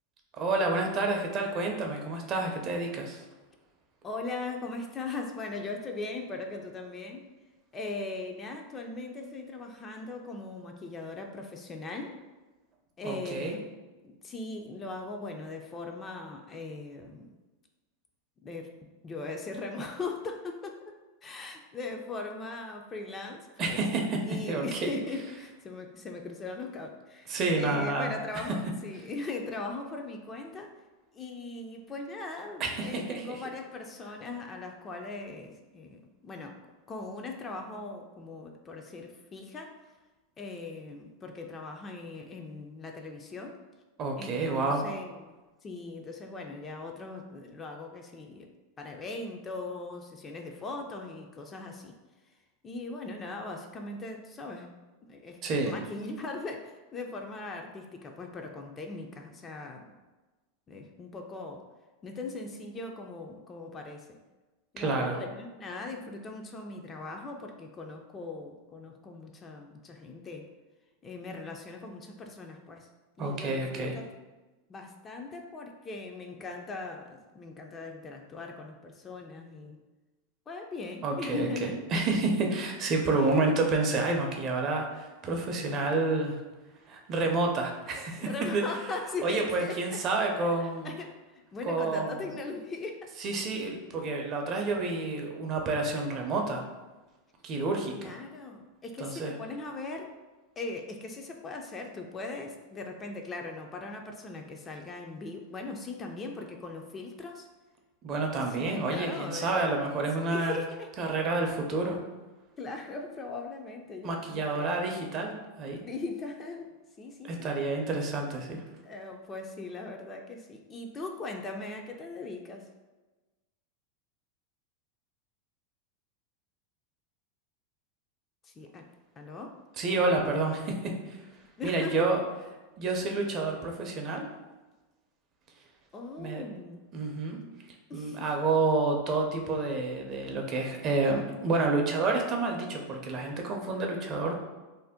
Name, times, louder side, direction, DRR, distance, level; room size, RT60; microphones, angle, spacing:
voice 1, 0.4-3.2 13.0-13.6 23.6-24.2 24.5-24.9 27.3-28.1 32.6-33.4 44.0-44.8 55.4-55.8 64.8-65.2 73.2-73.9 81.0-86.4 86.9-88.6 89.2-90.9 91.7-92.2 93.2-96.6 97.4-98.2 99.0-99.3 108.0-110.6 111.0-112.0 114.0-115.8 117.2-118.6 129.8-131.2 131.6-132.2 132.8-134.3 136.2-136.4 136.9-137.4 137.7-144.4, right 3 dB, 40° right, 2 dB, 0.5 m, -29 dB
voice 2, 4.0-7.3 7.7-12.2 13.0-13.6 14.0-17.3 18.4-18.7 19.0-20.8 21.2-23.8 24.3-30.7 31.1-36.6 36.9-39.7 40.4-43.6 44.2-48.5 48.8-51.9 52.6-54.7 55.1-59.8 60.7-61.6 62.0-64.2 64.7-70.5 71.0-72.9 73.2-74.1 74.7-79.8 80.5-81.8 83.1-83.7 88.2-90.0 90.6-93.0 97.9-100.1 100.6-107.5 108.6-109.6 110.2-110.9 112.6-114.7 115.8-116.7 117.0-117.6 118.8-122.7 128.4-128.8 129.2-129.5 131.6-132.1 135.9-136.9 137.9-138.3, left 3 dB, 25° left, 2 dB, 0.3 m, -39 dB
2.6 x 2.1 x 3.5 m, 1.2 s
hypercardioid pair, 115°, 0 cm